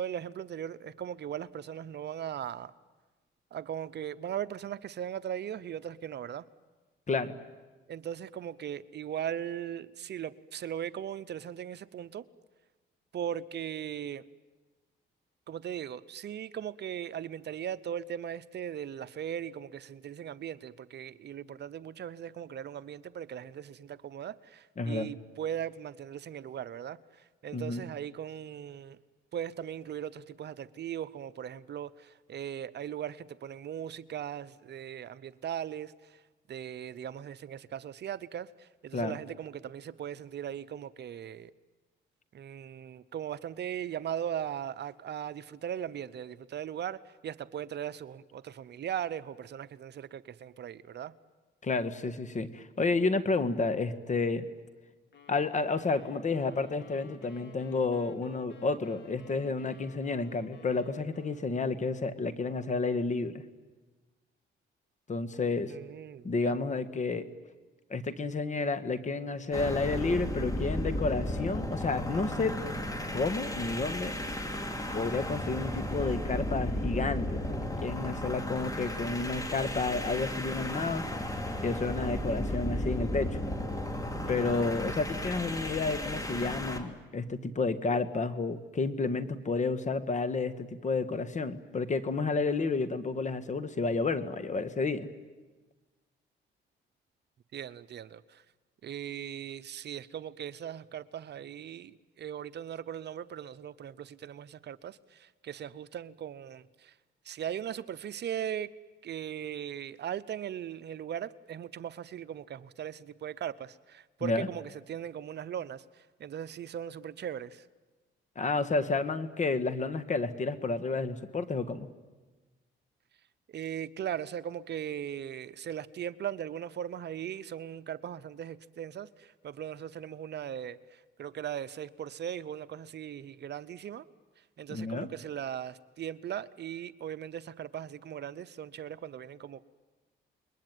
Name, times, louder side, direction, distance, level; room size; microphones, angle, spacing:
voice 1, 0.0-2.7 3.5-6.5 7.9-12.2 13.1-14.2 15.5-29.0 29.3-36.2 36.5-41.5 42.3-51.1 65.7-66.6 97.5-98.4 98.8-106.9 107.2-108.7 109.0-117.6 123.5-134.0 134.6-139.7, right 9 dB, 60° right, 0.9 m, -39 dB
voice 2, 24.8-25.1 27.5-27.8 38.9-39.2 51.6-54.5 55.3-63.4 65.1-65.7 66.2-67.2 67.9-72.6 73.1-74.1 74.9-81.0 81.6-83.4 84.3-95.1 114.2-114.5 118.4-121.9 134.7-135.1, left 3 dB, 35° left, 1.8 m, -31 dB
sound 1, 55.1-62.1, left 7 dB, 60° left, 3.0 m, -54 dB
sound 2, 69.5-86.9, left 1 dB, 15° left, 2.5 m, -34 dB
29.0 x 21.5 x 9.3 m
cardioid pair, 90°, 20 cm